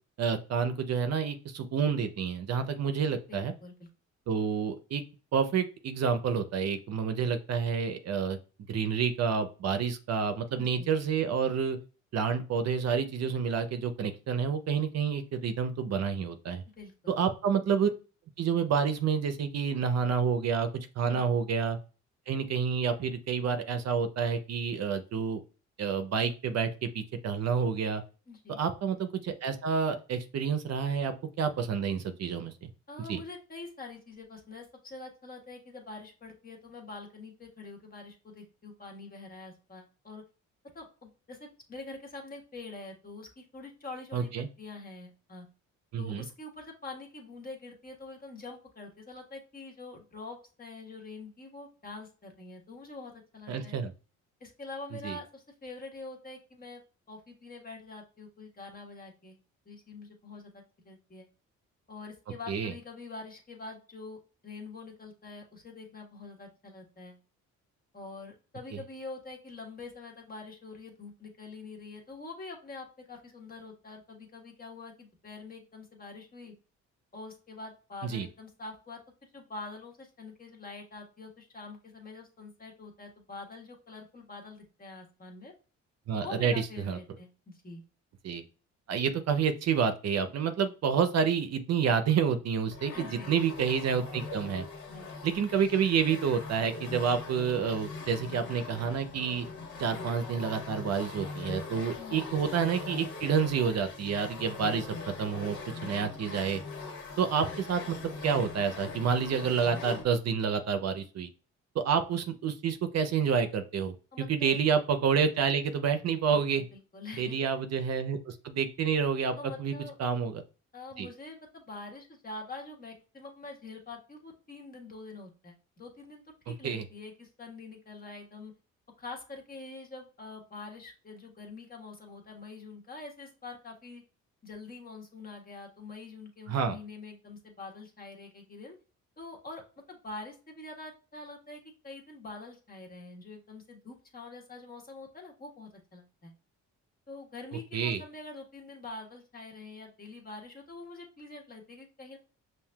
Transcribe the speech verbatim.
अ, कान को जो है ना एक सुकून देती हैं, जहाँ तक मुझे लगता है। बिल्कुल, बिल्कुल। तो एक परफेक्ट एग्ज़ाम्पल होता है एक म मुझे लगता है अ, ग्रीनरी का, बारिश का मतलब नेचर से और प्लांट, पौधे सारी चीज़ों से मिला के जो कनेक्शन है वो कहीं न कहीं एक रिदम तो बना ही होता है। तो बिल्कुल। आपका मतलब चीज़ों में बारिश में जैसे कि नहाना हो गया, कुछ खाना हो गया, कहीं न कहीं या फिर कई बार ऐसा होता है कि अ, जो अ, बाइक पे बैठ के पीछे टहलना हो गया। तो जी। आपका मतलब कुछ ऐसा एक्सपीरियंस रहा है, आपको क्या पसंद है इन सब चीज़ों में से? अ, जी। मुझे कई सारी चीज़ें पसंद है। सबसे ज़्यादा अच्छा लगता है कि जब बारिश पड़ती है तो मैं बालकनी पे खड़े होके बारिश को देखती हूँ, पानी बह रहा है आस-पास और मतलब अब जैसे मेरे घर के सामने एक पेड़ है तो उसकी थोड़ी चौड़ी-चौड़ी ओके। पत्तियाँ हैं। अ, हुँ, तो हुँ। उसके ऊपर जब पानी की बूँदें गिरती हैं तो वो एकदम जंप करती है। ऐसा लगता है कि जो ड्रॉप्स हैं जो रेन की वो डांस कर रही हैं, तो मुझे बहुत अच्छा लगता है। अच्छा, इसके अलावा मेरा जी। सबसे फ़ेवरेट ये होता है कि मैं कॉफ़ी पीने बैठ जाती हूँ, कोई गाना बजा के, तो ये चीज़ मुझे बहुत ज़्यादा अच्छी लगती है। और इसके बाद ओके। कभी-कभी बारिश के बाद जो रेनबो निकलता है, उसे देखना बहुत ज़्यादा अच्छा लगता है। और ओके। कभी-कभी ये होता है कि लंबे समय तक बारिश हो रही है, धूप निकल ही नहीं रही है, तो वो भी अपने आप में काफ़ी सुंदर होता है। और कभी-कभी क्या हुआ कि दोपहर में एकदम से बारिश हुई और उसके बाद बादल जी। एकदम साफ हुआ, तो फिर जो बादलों से छन के जो लाइट आती है और फिर शाम के समय जब सनसेट होता है, तो बादल जो कलरफुल बादल दिखते हैं आसमान में, हाँ, वो मेरा रेडिश हाँ, फ़ेवरेट थोड़ा है। जी। जी। अ, ये तो काफ़ी अच्छी बात कही आपने मतलब बहुत सारी इतनी यादें होती हैं उससे कि जी। जितनी भी कही जाएँ उतनी कम है। जी। लेकिन कभी-कभी ये भी तो होता है कि जब आप अ, जैसे कि आपने कहा ना कि चार पाँच दिन लगातार बारिश होती है, तो एक होता है ना कि एक चिढ़न-सी हो जाती है, यार ये बारिश अब खत्म हो, कुछ नया चीज़ आए। तो आपके साथ मतलब क्या होता है ऐसा कि मान लीजिए अगर लगातार दस दिन लगातार बारिश हुई, तो आप उस उस चीज़ को कैसे एन्जॉय करते हो? क्योंकि मतलब डेली आप पकौड़े और चाय लेके तो बैठ नहीं पाओगे। बिल्कुल। डेली आप जो है उसको देखते नहीं रहोगे, तो आपका भी कुछ मतलब काम होगा। अ, जी। मुझे मतलब बारिश ज़्यादा जो मैक्सिमम मैं झेल पाती हूँ वो तीन दिन दो दिन होता है। दो तीन दिन तो ठीक ओके। लगती है कि सन नहीं निकल रहा है एकदम और ख़ास करके ये जब अ, बारिश के जो गर्मी का मौसम होता है मई-जून का, ऐसे इस बार काफ़ी जल्दी मानसून आ गया तो मई-जून के हाँ, महीने में एकदम से बादल छाए रहे कई-कई दिन। तो और मतलब बारिश से भी ज़्यादा अच्छा लगता है कि कई दिन बादल छाए रहे हैं, जो एकदम से धूप-छाँव जैसा जो मौसम होता है ना, वो बहुत अच्छा लगता है। तो गर्मी के ओके। मौसम में अगर दो तीन दिन बादल छाए रहें या डेली बारिश हो तो वो मुझे प्लीज़ेंट लगती है क्योंकि कहीं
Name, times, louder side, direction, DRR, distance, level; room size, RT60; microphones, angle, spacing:
voice 1, 0.2-3.5 4.3-5.0 5.3-8.4 8.7-11.8 12.1-16.6 17.1-17.9 18.4-21.8 22.3-25.4 25.8-28.0 28.6-32.7 33.1-33.2 44.1-44.5 45.9-46.3 53.5-53.9 55.0-55.2 62.5-62.7 78.0-78.3 86.1-87.0 88.2-88.4 88.9-94.6 95.2-99.5 99.8-105.6 105.8-106.6 107.2-111.3 111.7-116.6 117.2-119.3 119.6-119.7 120.0-120.4 121.0-121.1 126.6-126.8 136.5-136.8 147.7-148.0, right 6 dB, 60° right, 8 dB, 0.6 m, -29 dB
voice 2, 3.3-3.9 10.6-10.9 16.8-17.1 21.0-21.2 28.3-28.6 32.9-40.2 40.7-44.3 44.6-45.4 46.0-53.8 54.4-56.8 57.1-59.4 59.6-61.3 61.9-67.2 67.9-76.5 77.1-79.0 79.3-85.5 86.2-87.3 87.6-87.8 92.9-93.4 94.9-95.3 102.0-102.2 114.1-114.6 116.3-117.4 119.3-119.9 120.7-128.5 129.0-134.0 134.4-138.8 139.2-146.3 147.1-152.2, left 3 dB, 30° left, 1 dB, 1.4 m, -45 dB
sound 1, 92.7-110.0, left 3 dB, 75° left, 1.6 m, -41 dB
5.5 x 2.7 x 2.3 m, 0.35 s
cardioid pair, 90°, 30 cm